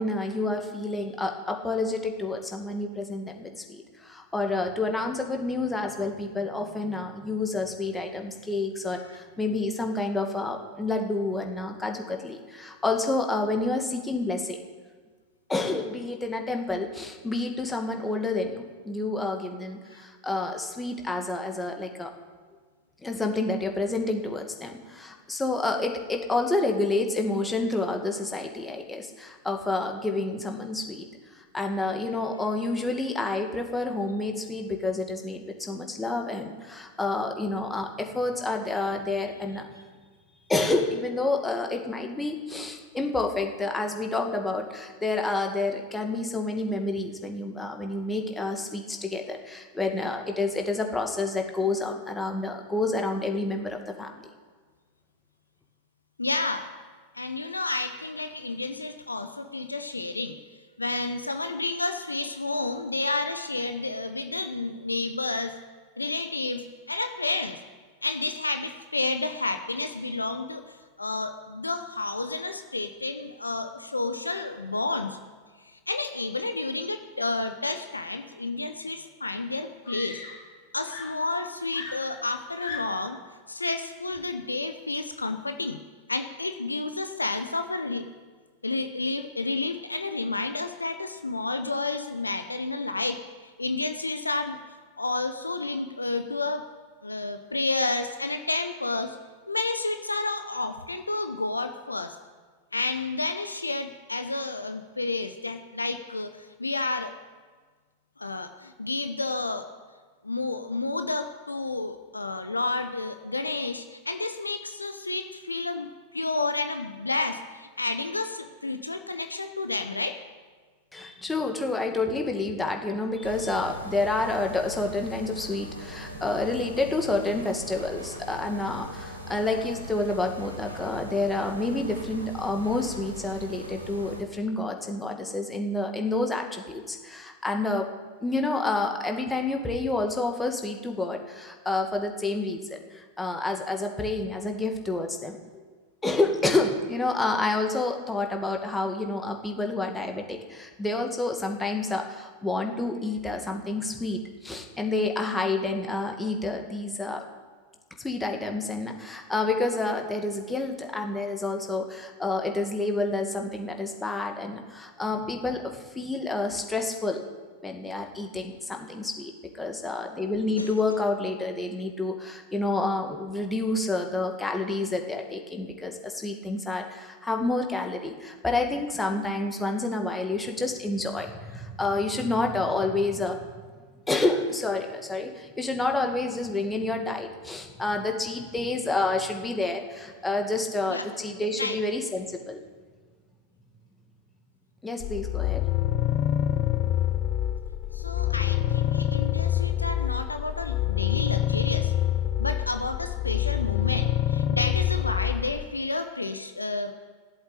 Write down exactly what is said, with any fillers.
uh, you are feeling uh, apologetic towards someone, you present them with sweet. Or uh, to announce a good news as well, people often uh, use uh, sweet items, cakes, or maybe some kind of uh, laddu and uh, kaju katli. Also, uh, when you are seeking blessing, be it in a temple, be it to someone older than you, you uh, give them uh, sweet as a as a like a as something that you're presenting towards them. So uh, it it also regulates emotion throughout the society, I guess, of uh, giving someone sweet. And uh, you know, uh, usually I prefer homemade sweet because it is made with so much love, and uh, you know, uh, efforts are uh, there. And uh, even though uh, it might be imperfect, uh, as we talked about, there uh, there can be so many memories when you uh, when you make uh, sweets together, when uh, it is it is a process that goes on around uh, goes around every member of the family. Yeah, and you know, I think like Indian sweets also teach us sharing. When someone bring a sweets home, they are shared uh, with the neighbors, relatives, and uh, friends. And this habit spread the happiness, belong to uh, the house, and uh, strengthen uh, social bonds. And even during a uh, touch times, Indian sweets find their place. A small sweet uh, after a long, stressful the day feels comforting, and it gives a sense of a re- relief, relief and remind us that the small joys matter in a life. Indian sweets are also linked uh, to a uh, prayers and a temples. Many sweets are uh, often to a god first, and then shared as a um, praise that like uh, we are uh, give the mo- modak to uh, Lord uh, Ganesh, and this makes the sweet feel um, pure and uh, blessed, adding a spiritual connection to them, right? True, true. I totally believe that, you know, because uh, there are uh, t- certain kinds of sweet uh, related to certain festivals. Uh, and uh, uh, like you told about Modak, uh, there are maybe different, uh, more sweets are related to different gods and goddesses in the in those attributes. And uh, you know, uh, every time you pray, you also offer sweet to God uh, for the same reason, uh, as as a praying, as a gift towards them. You know, uh, I also thought about how, you know, uh, people who are diabetic, they also sometimes uh, want to eat uh, something sweet, and they uh, hide and uh, eat uh, these uh, sweet items. And uh, because uh, there is guilt, and there is also uh, it is labeled as something that is bad, and uh, people feel uh, stressful when they are eating something sweet, because uh, they will need to work out later, they need to, you know, uh, reduce uh, the calories that they are taking, because uh, sweet things are have more calorie. But I think sometimes, once in a while, you should just enjoy. Uh, you should not uh, always uh, sorry uh, sorry you should not always just bring in your diet. Uh, the cheat days uh, should be there. Uh, just uh, the cheat days should be very sensible. Yes, please go ahead. So I think Indian sweets are not about a daily luxurious, but about a special moment. That is why they feel a precious,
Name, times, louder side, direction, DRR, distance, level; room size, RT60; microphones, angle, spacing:
voice 1, 0.0-14.6 15.5-22.1 23.0-31.1 31.4-39.6 40.5-54.1 120.9-137.9 138.2-145.6 146.0-157.2 158.0-167.2 167.6-183.4 184.1-192.6 194.8-195.6, left 2 dB, 10° left, 2 dB, 2.0 m, -29 dB
voice 2, 56.2-56.7 57.1-60.4 60.8-65.6 66.0-67.6 68.0-75.2 75.6-80.2 80.7-83.2 83.5-85.8 86.1-88.1 88.6-96.7 97.0-99.2 99.5-102.2 102.7-107.1 108.2-109.7 110.2-120.2 170.6-170.7 190.9-191.1 191.5-191.8 197.9-201.9 202.4-206.9, left 3 dB, 80° left, 8 dB, 0.8 m, -30 dB
Screaming, 79.0-79.1 79.8-80.6 80.9-83.2 84.1-84.4, left 5 dB, 60° left, 3.6 m, -40 dB
sound 1, 123.2-134.2, equal, 80° right, 1.5 m, -40 dB
sound 2, 195.0-205.7, left 12 dB, 35° left, 0.5 m, -26 dB
15.0 x 8.0 x 8.8 m, 1.5 s
figure-of-eight pair, 90°, 0 cm